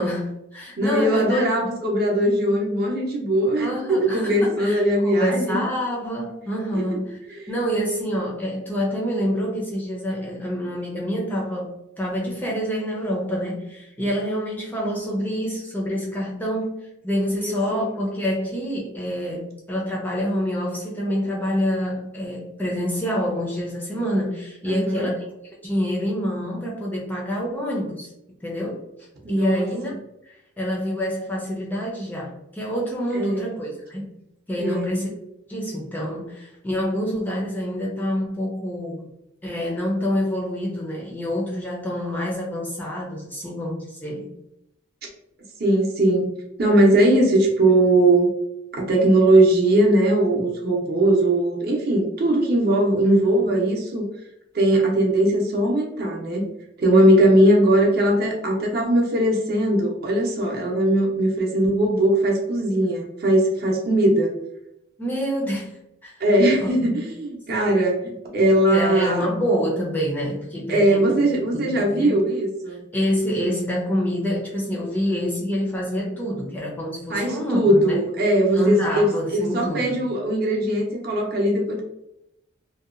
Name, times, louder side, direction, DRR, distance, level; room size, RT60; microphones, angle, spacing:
voice 1, 0.0-1.5 3.6-25.3 25.6-28.1 28.4-28.8 29.3-29.9 30.2-34.1 34.5-35.1 35.5-39.1 39.4-44.3 53.0-53.1 53.4-53.5 61.2-61.3 65.0-66.1 66.6-66.9 68.7-72.2 72.9-78.0 78.5-80.0, equal, 10° left, -3 dB, 0.4 m, -27 dB
voice 2, 0.8-5.6 6.9-7.0 7.4-7.5 17.4-17.8 24.7-25.1 29.2-29.7 33.1-33.5 34.6-35.0 45.6-48.3 48.7-54.1 54.5-56.5 56.8-64.3 66.2-69.2 70.7-72.8 77.1-81.8, right 1 dB, 50° right, -1 dB, 0.6 m, -20 dB
2.7 x 2.2 x 2.4 m, 0.84 s
head